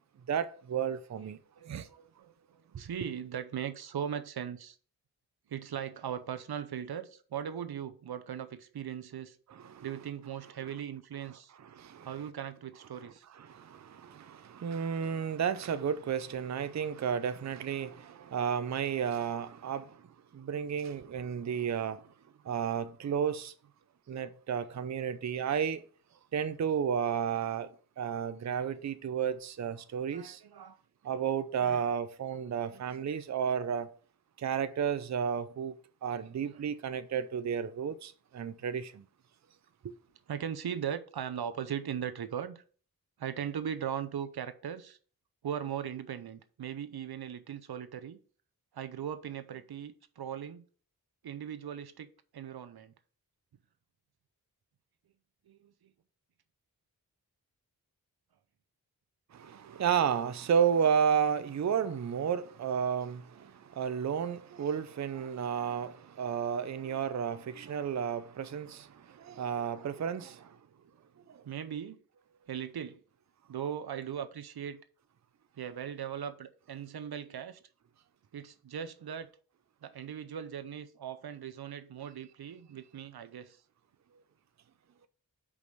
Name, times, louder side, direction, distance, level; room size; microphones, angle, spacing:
voice 1, 0.3-1.4 1.7-1.9 9.5-9.9 11.6-12.1 13.4-20.0 20.3-22.0 22.5-23.5 24.1-25.8 26.3-27.7 28.0-30.4 31.0-33.9 34.4-35.7 36.0-39.0 39.8-39.9 59.3-70.5, right 7 dB, 50° right, 0.5 m, -32 dB
voice 2, 1.6-4.8 5.5-9.4 9.8-11.5 12.0-13.2 24.7-24.8 30.1-30.8 31.6-31.8 32.7-32.8 36.5-36.6 40.3-42.6 43.2-45.0 45.4-48.2 48.7-50.6 51.2-52.1 52.3-52.9 55.5-55.7 59.5-59.9 71.4-72.0 72.5-73.0 73.5-74.8 75.6-77.6 78.3-79.3 79.8-83.6, right 8 dB, 85° right, 0.7 m, -39 dB
5.2 x 4.9 x 5.4 m
wide cardioid pair, 85°, 37 cm